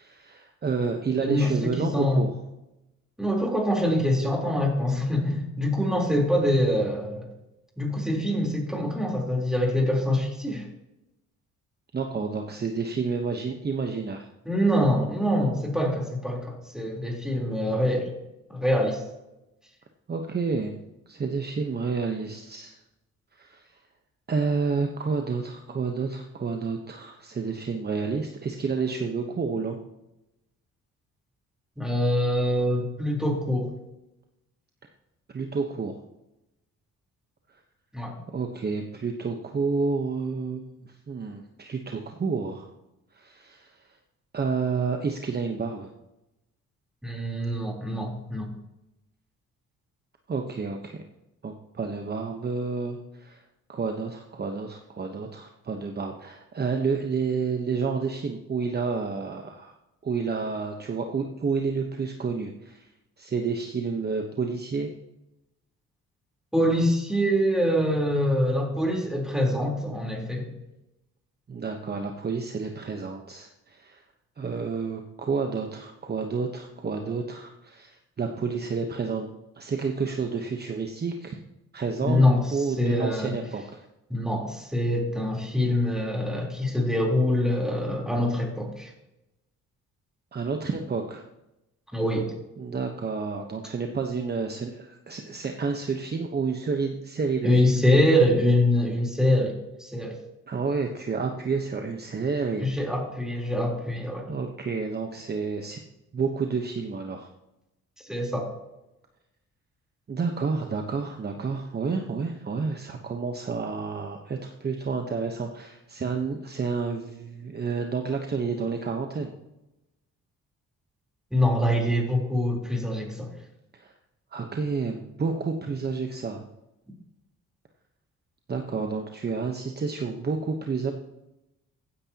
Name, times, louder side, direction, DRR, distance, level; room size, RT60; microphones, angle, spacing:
voice 1, 0.0-2.3 11.9-14.3 20.1-20.8 21.1-22.8 23.3-23.8 24.3-29.8 35.3-36.0 38.3-42.7 43.1-44.0 44.3-45.9 50.3-51.0 51.4-53.4 53.7-59.7 60.0-62.9 63.2-64.9 71.5-74.0 74.4-79.3 79.5-81.4 81.7-82.3 82.5-83.8 90.3-91.2 92.6-97.8 100.5-102.7 104.3-105.8 106.1-107.3 110.1-119.3 123.7-123.9 124.3-126.4 128.5-130.9, right 4 dB, 35° right, 4 dB, 1.1 m, -30 dB
voice 2, 1.2-2.2 3.2-7.3 7.8-10.6 14.5-18.1 18.5-19.0 31.8-33.7 37.9-38.2 47.0-48.5 66.5-70.5 82.0-82.4 82.8-83.3 84.1-88.9 91.9-92.3 97.4-100.2 102.6-104.3 108.1-108.5 121.3-123.3, left 1 dB, ahead, -1 dB, 3.8 m, -24 dB
15.5 x 9.7 x 2.9 m, 0.91 s
cardioid pair, 90°, 30 cm